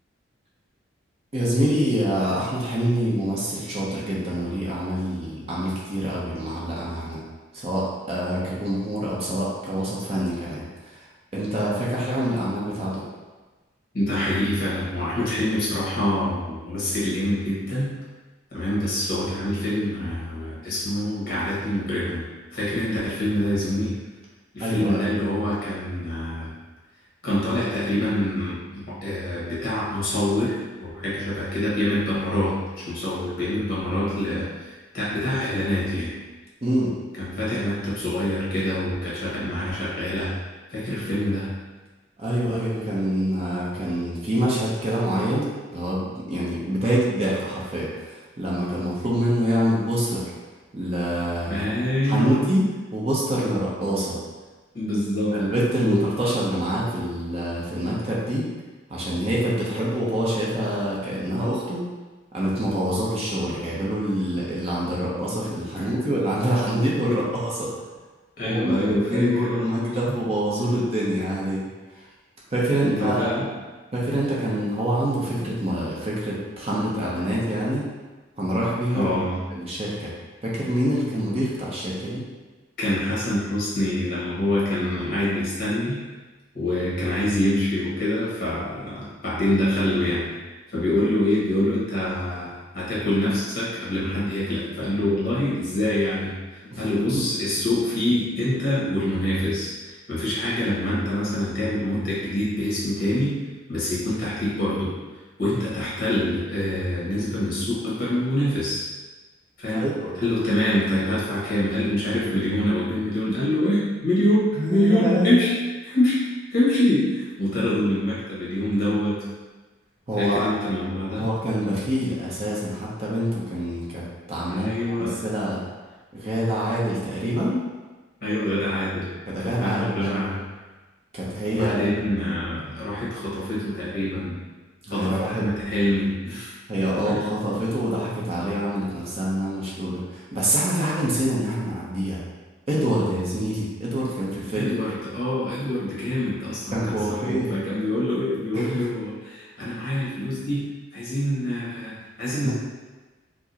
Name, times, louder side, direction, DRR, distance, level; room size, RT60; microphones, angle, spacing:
voice 1, 1.3-7.2 7.5-11.1 11.3-13.0 24.6-25.2 36.6-36.9 42.2-50.3 50.7-51.7 52.0-52.7 52.9-54.2 55.3-58.5 58.9-61.8 62.3-67.7 68.4-71.6 71.9-72.1 72.5-73.4 73.9-77.9 78.4-79.1 79.5-80.1 80.4-82.2 84.8-85.1 96.7-96.8 97.1-97.3 109.7-110.1 114.6-115.3 120.1-120.5 121.1-125.6 126.1-127.6 129.3-130.3 131.1-131.9 134.8-135.5 136.7-142.2 142.7-144.7 146.7-147.5 148.5-148.9 152.4-152.5, equal, 30° right, -5 dB, 0.6 m, -26 dB
voice 2, 13.9-17.9 18.5-23.9 24.5-26.5 27.2-36.2 37.2-40.3 40.7-41.5 51.5-52.5 54.7-55.4 55.8-56.0 67.1-67.2 68.4-70.2 72.8-73.5 78.9-79.4 82.8-86.0 86.5-90.3 90.7-103.4 103.7-104.9 105.4-108.9 109.6-109.9 110.2-115.5 115.8-119.3 120.2-121.3 124.5-125.2 128.2-129.1 129.4-130.4 131.5-134.3 134.9-136.5 136.9-137.2 144.5-152.5, left 1 dB, 50° left, -8 dB, 1.2 m, -25 dB
4.7 x 2.0 x 2.8 m, 1.2 s
head